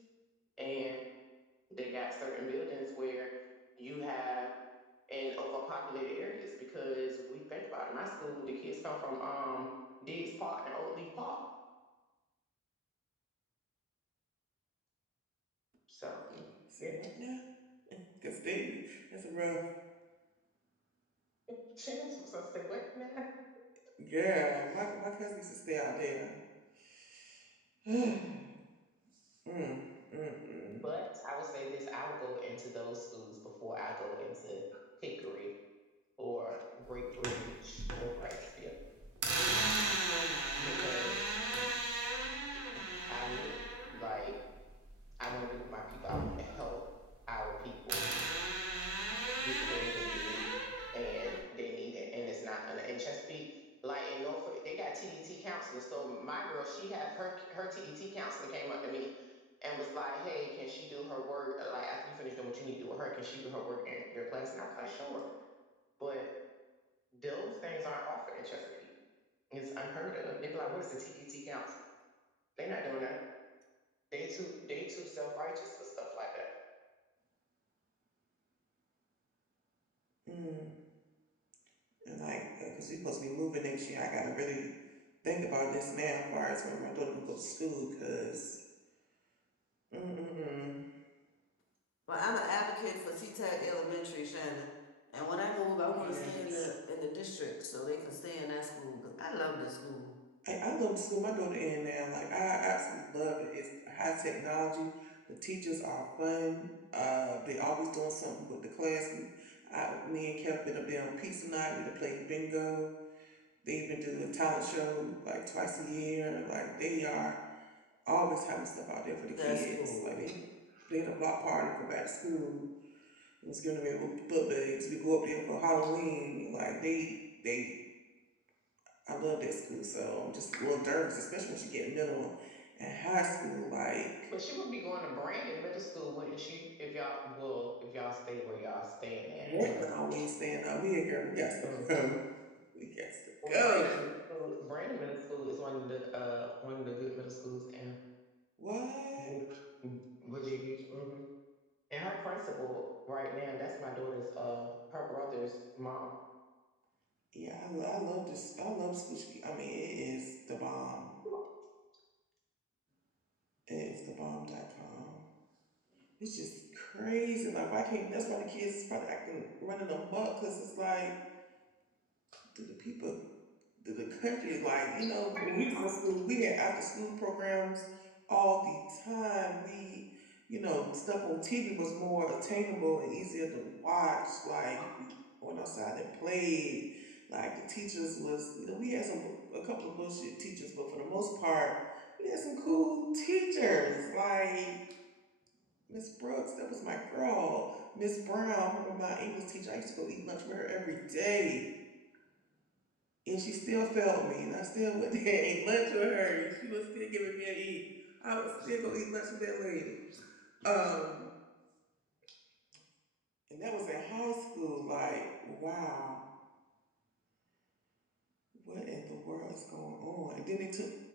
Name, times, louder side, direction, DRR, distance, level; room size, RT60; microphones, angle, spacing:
voice 1, 0.6-1.0 1.7-3.3 3.8-4.5 5.1-9.7 10.0-11.4 15.9-16.2 16.8-17.0 21.8-23.2 30.7-34.6 35.0-35.5 36.2-38.7 40.6-41.2 42.7-43.6 43.9-44.3 45.2-46.8 47.3-48.0 49.4-50.5 50.9-59.3 59.6-65.3 66.0-66.3 67.1-68.9 69.5-71.6 72.6-73.2 74.1-76.5 134.3-139.9 141.6-141.8 143.4-148.0 149.2-149.4 149.8-151.2 151.9-156.1 161.2-161.4 175.3-175.9 184.8-184.9, equal, ahead, -5 dB, 0.6 m, -41 dB
voice 2, 16.8-17.4 18.2-19.6 24.0-26.4 26.8-27.4 27.8-28.6 29.5-30.8 46.5-46.8 80.3-80.8 82.1-84.7 85.2-88.6 89.9-90.8 96.0-96.7 100.4-106.7 106.9-112.9 113.2-113.3 113.6-117.7 118.1-119.8 120.0-120.3 120.8-122.6 123.2-127.1 127.4-127.7 129.1-134.3 139.4-142.2 142.9-143.1 143.5-144.0 148.6-149.3 157.3-161.1 163.7-165.2 166.2-171.1 172.6-173.1 173.8-177.8 178.3-185.1 185.4-191.7 192.2-194.8 195.9-197.6 197.9-201.6 203.3-207.8 208.2-210.3 210.6-211.3 213.5-216.2 218.7-220.9, right 2 dB, 40° right, 1 dB, 0.4 m, -36 dB
sound 1, 36.9-38.3 38.6-45.6 45.9-47.5 47.9-51.4, right 2 dB, 90° right, 0.5 m, -37 dB
voice 3, 92.1-94.7 95.1-100.1 119.3-120.2, left 3 dB, 60° left, 3 dB, 0.4 m, -38 dB
3.7 x 2.3 x 3.0 m, 1.2 s
head